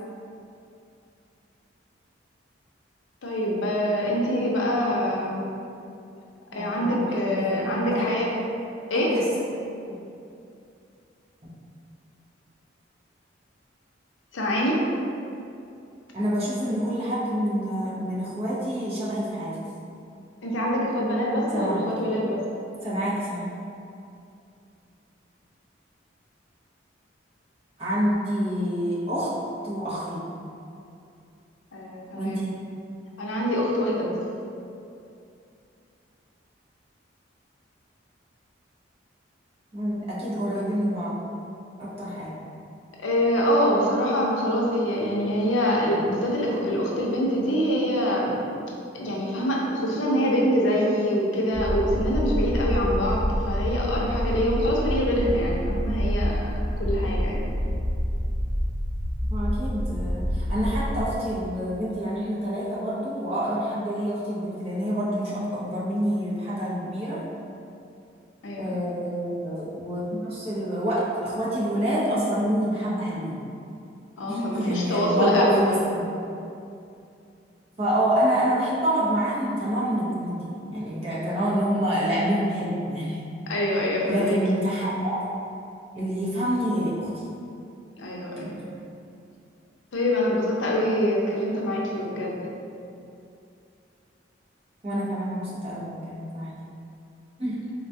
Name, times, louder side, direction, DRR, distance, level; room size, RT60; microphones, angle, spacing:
voice 1, 3.2-5.4 6.5-8.3 8.9-9.1 14.3-14.8 20.4-22.4 31.7-32.5 33.2-34.1 43.0-48.5 48.9-57.5 68.4-68.7 74.2-75.7 83.5-84.4 88.0-88.6 89.9-92.3, equal, 85° left, -3 dB, 0.6 m, -25 dB
voice 2, 6.5-8.0 8.9-9.2 9.9-10.0 16.1-19.6 21.5-22.0 22.8-23.5 27.8-29.4 29.6-30.3 32.1-32.5 39.7-41.2 41.8-42.4 59.3-67.3 68.6-73.4 74.3-76.0 77.8-83.2 84.1-85.3 85.9-87.3 88.4-88.6 94.8-96.6 97.4-97.5, equal, 30° right, -8 dB, 0.7 m, -27 dB
sound 1, 51.5-61.1, equal, 65° right, 0.8 m, -27 dB
3.8 x 2.2 x 2.6 m, 2.6 s
head